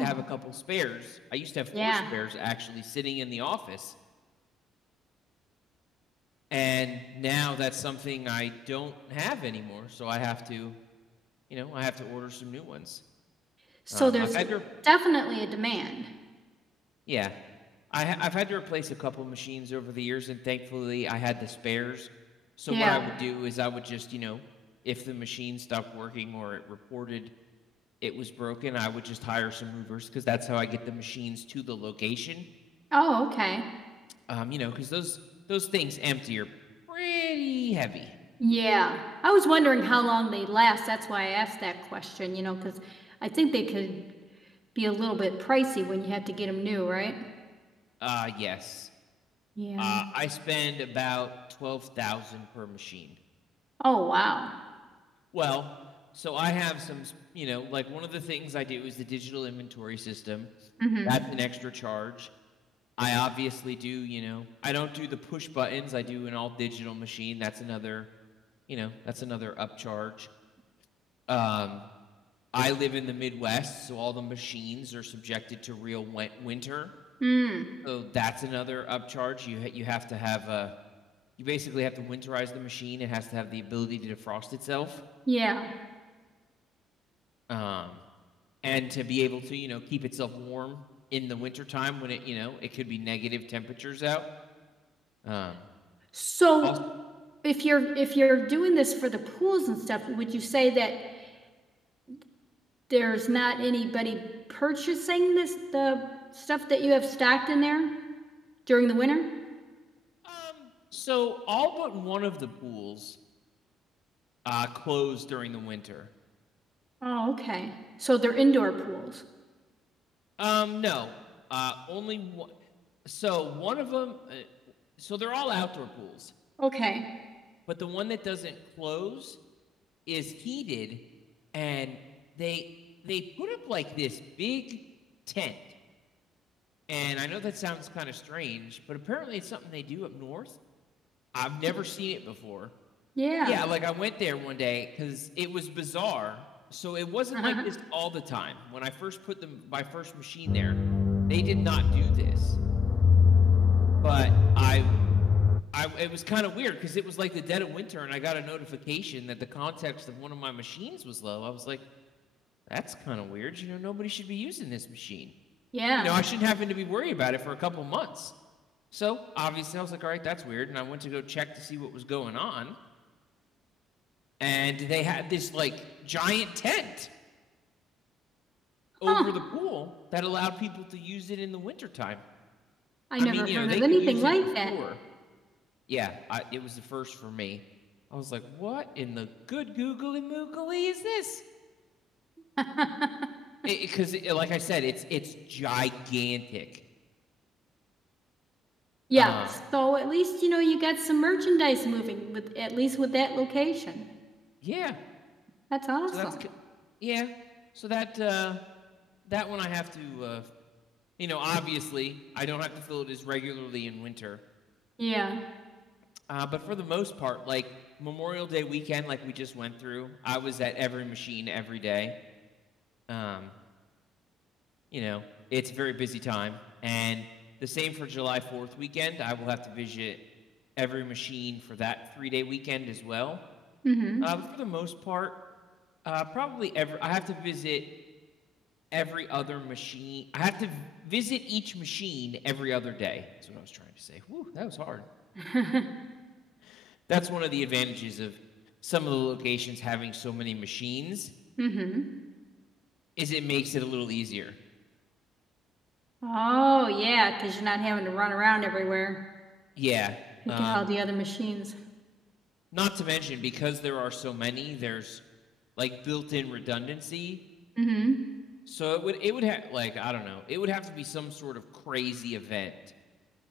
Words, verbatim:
to have a couple spares. I used to have four yeah. spares actually sitting in the office. And now that's something I don't have anymore. So I have to, you know, I have to order some new ones. So um, there's to, definitely a demand. Yeah. I, I've had to replace a couple machines over the years, and thankfully I had the spares. So yeah. what I would do is I would just, you know, if the machine stopped working or it reported it was broken, I would just hire some movers, because that's how I get the machines to the location. Oh, okay. Um, you know, because those those things empty are pretty heavy. Yeah. I was wondering how long they last. That's why I asked that question, you know, because I think they could be a little bit pricey when you have to get them new, right? Uh, yes. Yeah. Uh, I spend about twelve thousand dollars per machine. Oh, wow. Well, so I have some, you know, like one of the things I do is the digital inventory system. Mm-hmm. That's an extra charge. I obviously do, you know, I don't do the push buttons. I do an all digital machine. That's another, you know, that's another upcharge. Um, I live in the Midwest, so all the machines are subjected to real winter. Mm. So that's another upcharge. You you have to have a, you basically have to winterize the machine. It has to have the ability to defrost itself. Yeah. Um, and to be able to, you know, keep itself warm in the wintertime when it, you know, it could be negative temperatures out. Um, so also, if you're if you're doing this for the pools and stuff, would you say that there's not anybody purchasing this the stuff that you have stacked in there during the winter? Um, so all but one of the pools uh, close during the winter. Oh, okay. So they're indoor pools. Um, no. Uh, only one. So one of them. Uh, so they're all outdoor pools. Okay. But the one that doesn't close is heated, and they they put up like this big tent. And I know that sounds kind of strange, but apparently it's something they do up north. I've never seen it before. Yeah. Yeah, like I went there one day because it was bizarre. So it wasn't uh-huh. like this all the time. When I first put the, my first machine there, they did not do this. But I, I it was kind of weird because it was like the dead of winter, and I got a notification that the context of one of my machines was low. I was like, that's kind of weird. You know, nobody should be using this machine. Yeah. You know, I shouldn't have to be worried about it for a couple months. So, obviously, I was like, all right, that's weird. And I went to go check to see what was going on. And they had this, like, giant tent huh. over the pool that allowed people to use it in the wintertime. I, I never mean, heard know, of anything like that. Yeah, I, it was the first for me. I was like, what in the good googly moogly is this? Because, like I said, it's it's gigantic. Yeah, uh, so at least, you know, you got some merchandise moving, with at least with that location. Yeah. That's awesome. So that's, yeah, so that, uh, that one I have to, uh, you know, obviously, I don't have to fill it as regularly in winter. Yeah. Uh, but for the most part, like, Memorial Day weekend, like we just went through, I was at every machine every day. Um, you know, it's a very busy time. And the same for July fourth weekend. I will have to visit every machine for that three-day weekend as well. Mm-hmm. Uh, but for the most part, uh, probably every, I have to visit every other machine. I have to visit each machine every other day. That's what I was trying to say. Whew, that was hard. That's one of the advantages of some of the locations having so many machines. Mm-hmm. Is it makes it a little easier. Oh, yeah, because you're not having to run around everywhere. Yeah. Look at um, all the other machines. Not to mention, because there are so many, there's, like, built-in redundancy. Mm-hmm. So it would, it would have, like, I don't know, it would have to be some sort of crazy event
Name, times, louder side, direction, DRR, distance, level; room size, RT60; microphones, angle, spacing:
voice 1, 0.0-3.9 6.5-10.8 11.5-13.0 13.9-14.6 17.1-17.3 17.9-22.1 22.6-24.4 24.8-27.3 28.0-32.4 34.3-35.2 35.5-36.5 36.9-38.1 48.0-48.9 49.8-51.3 51.6-53.1 55.3-55.7 56.1-60.5 61.0-62.3 63.0-68.1 68.7-70.3 71.3-71.8 72.5-76.9 77.8-80.7 81.4-85.0 87.5-88.0 88.6-90.8 91.1-94.2 95.2-95.6 96.6-96.8 110.2-113.2 114.4-116.1 120.4-121.1 121.5-122.5 123.0-124.5 125.0-126.3 127.7-129.4 130.1-131.0 131.5-132.0 132.4-132.6 133.0-134.8 135.3-135.6 136.9-140.5 141.3-142.7 143.4-146.4 146.7-150.8 151.3-152.6 154.0-154.3 154.6-155.0 155.7-161.8 162.7-165.3 166.0-168.3 168.9-172.8 174.4-175.7 176.0-177.1 179.0-182.2 183.2-184.3 184.6-185.0 185.9-187.6 188.1-191.4 193.6-196.8 199.2-199.5 204.6-205.0 206.1-206.5 207.0-207.3 207.7-208.6 209.3-210.4 211.2-214.4 216.3-217.6 218.0-222.1 223.1-223.5 224.9-225.2 225.5-227.3 227.6-230.2 230.8-233.4 234.2-235.3 236.0-237.8 238.9-245.0 246.6-248.4 248.8-251.3 253.2-254.6 259.8-260.2 260.5-260.9 262.7-265.2 265.8-267.4 268.7-272.7, left 12 dB, 90° left, 10 dB, 0.9 m, -33 dB
voice 2, 1.7-2.0 13.9-14.4 14.9-16.1 22.7-23.0 32.9-33.6 38.4-44.0 44.8-47.1 49.6-50.0 53.8-54.5 60.8-61.2 77.2-77.7 85.3-85.7 96.1-96.7 97.4-100.9 102.1-102.2 102.9-104.2 104.5-106.1 106.4-107.9 108.7-109.3 117.0-117.7 118.0-119.2 126.6-127.1 143.2-143.5 147.3-147.6 165.7-166.2 179.1-179.3 183.1-184.7 192.6-193.1 199.1-199.4 199.7-204.0 205.7-206.3 215.0-215.4 233.8-234.3 245.4-245.9 251.6-252.0 256.2-259.2 260.6-261.7 267.8-268.2, right 2 dB, 15° right, 5 dB, 1.7 m, -26 dB
sound 1, 150.5-155.6, left 6 dB, 30° left, 0.6 m, -23 dB
26.5 x 17.5 x 6.1 m, 1.4 s
cardioid pair, 135°, 0 cm